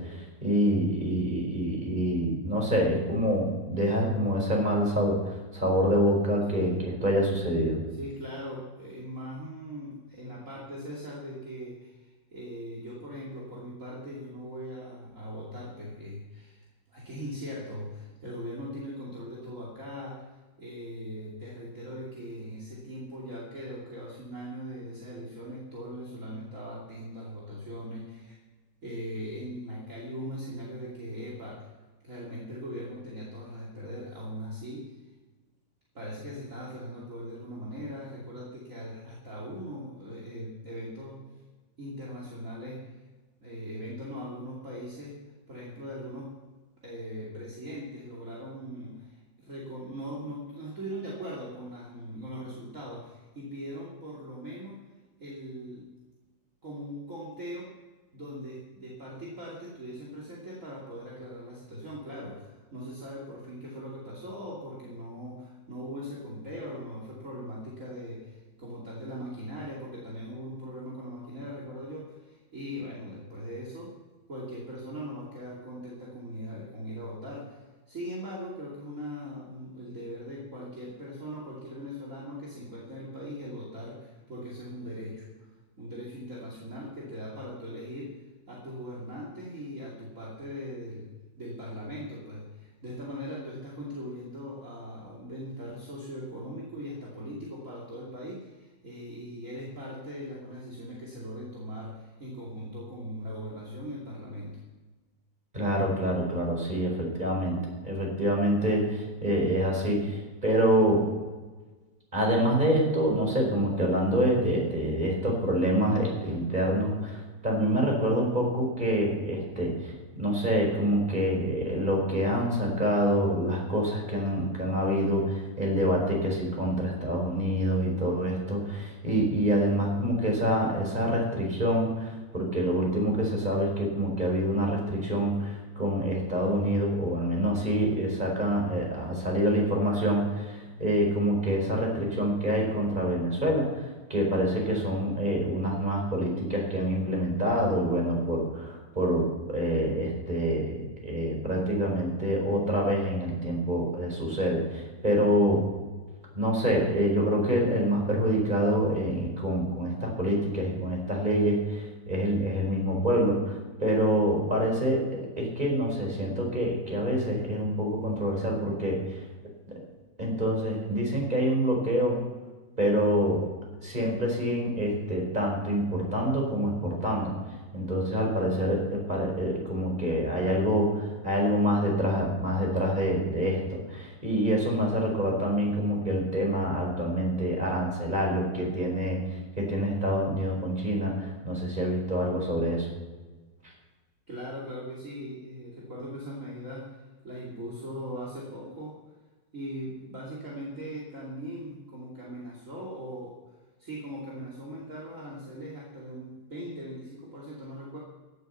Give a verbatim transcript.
Y, y- y- y no sé, es como, deja como ese mal sabor, sabor de boca que, que esto haya sucedido. Sí, claro, eh, más mm, en la parte, César, de que eh, yo, por ejemplo, por mi parte, yo no voy a, a votar, pues que es que es incierto. El gobierno tiene el control de todo acá. Eh, te reitero de que en ese tiempo, ya creo que hace un año de, de esas elecciones, todo el venezolano estaba atento a las votaciones. Eh, en la calle hubo un escenario de que, epa, realmente el gobierno tenía todas las de perder. Aún así, parece que se estaba aferrando al poder de alguna manera. Recuérdate que al- hasta uno, eh, eh, eventos internacionales, eh, eventos no, algunos países, por ejemplo, de algunos eh, presidentes lograron, recon- no, no, no estuvieron de acuerdo con las, mm, con los resultados y pidieron por lo menos el, como un conteo donde de parte y parte estuviesen presentes para poder aclarar la situación. Claro, no se sabe por fin qué fue lo que pasó, porque no, no hubo ese conteo, a lo mejor fue problemática de como tal de la maquinaria, porque también hubo un problema con la maquinaria, recuerdo yo. Y bueno, después de eso, cualquier persona no va a quedar contenta con ir a, con ir a votar. Sin embargo, creo que es una, un- el deber de cualquier persona o cualquier venezolano que se encuentre en el país el votar, porque eso es un derecho un derecho internacional que te da para tú elegir a tus gobernantes y a tu parte de- del, del parlamento, pues. De esta manera tú estás contribuyendo a, a un bienestar socioeconómico y hasta político para todo el país, eh, y eres parte de las buenas decisiones que se logren tomar en conjunto con la gobernación y el parlamento. Claro, claro, claro, sí, efectivamente, efectivamente eh, es así. Pero además de esto, no sé, como que hablando de, de- de estos problemas este, internos, también me recuerda un poco que, este, no sé, como que eh, lo que han sacado, las cosas que han, que han habido, el debate que sí contra Estados Unidos y todo esto, y, y además como que esa, esa restricción, porque lo último que se sabe es que como que ha habido una restricción con Estados Unidos, o al menos así eh, saca, eh, ha salido la información eh, como que esa restricción que hay contra Venezuela, que parece que son eh, unas nuevas políticas que han implementado y bueno, por, por eh, este, eh, prácticamente otra vez en el tiempo eh, sucede. Pero no sé, eh, yo creo que el, el más perjudicado eh, con, con estas políticas y con estas leyes es el, es el mismo pueblo. Pero parece, eh, es que no sé, siento que, que a veces es un poco controversial porque entonces, dicen que hay un bloqueo, pero siempre siguen este, tanto importando como exportando. Entonces, al parecer, eh, pare- eh, como que hay algo, hay algo más detrás, más detrás de, de esto. Y, y eso me hace recordar también como que el tema actualmente arancelario que tiene, que tiene Estados Unidos con China. No sé si ha visto algo sobre eso. Claro, claro que sí. Eh, recuerdo que esas medidas las impuso hace poco y básicamente también como que amenazó o sí, como que amenazó aumentar los aranceles hasta de un veinte, veinticinco por ciento, no recuerdo.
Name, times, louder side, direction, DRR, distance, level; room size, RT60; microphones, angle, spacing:
voice 1, 0.0-7.8 105.5-107.6 107.8-111.0 112.1-150.8 151.0-155.6 156.3-169.2 169.7-169.8 170.2-172.2 172.8-173.5 173.8-177.3 177.7-192.9 193.6-193.7, equal, 25° right, 0 dB, 5.1 m, -26 dB
voice 2, 6.5-6.8 8.0-20.3 20.6-28.4 28.8-31.7 32.0-35.0 35.9-41.2 41.8-42.9 43.4-45.2 45.5-46.3 46.8-54.8 55.2-55.9 56.6-57.7 58.1-74.0 74.3-77.6 77.9-85.5 85.8-91.1 91.4-104.6 194.3-199.0 199.5-208.0, equal, 45° right, -5 dB, 3.1 m, -40 dB
16.0 x 12.0 x 5.6 m, 1.3 s
omnidirectional pair, 1.9 m